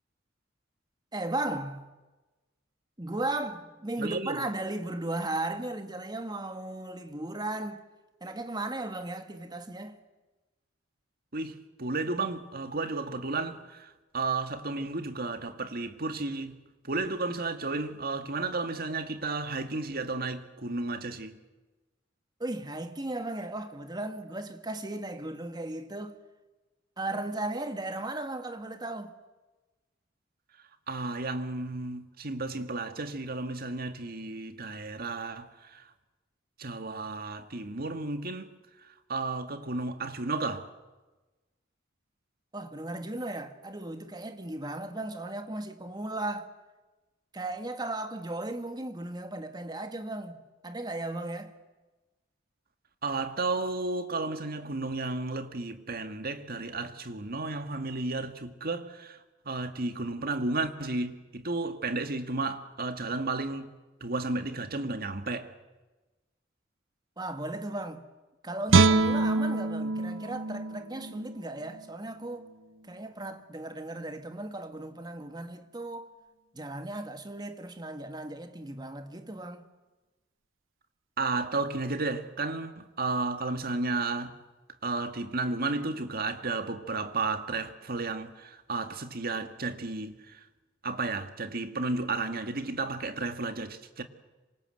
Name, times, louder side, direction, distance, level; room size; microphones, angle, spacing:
voice 1, 1.1-1.9 3.0-7.8 8.2-10.0 22.4-26.2 27.0-29.2 42.5-46.5 47.3-51.5 67.2-68.0 68.4-72.5 72.9-76.1 76.5-79.6, right 2 dB, 20° right, 1.9 m, -36 dB
voice 2, 4.0-4.4 11.3-16.6 16.8-21.4 30.9-35.9 36.6-38.5 38.8-40.7 53.0-59.2 59.5-63.7 64.0-65.5 81.2-84.4 84.8-90.4 90.8-94.0, right 3 dB, 50° right, 2.0 m, -33 dB
Guitar, 68.7-71.9 72.3-72.4, right 3 dB, 85° right, 0.9 m, -25 dB
26.5 x 25.0 x 7.9 m
head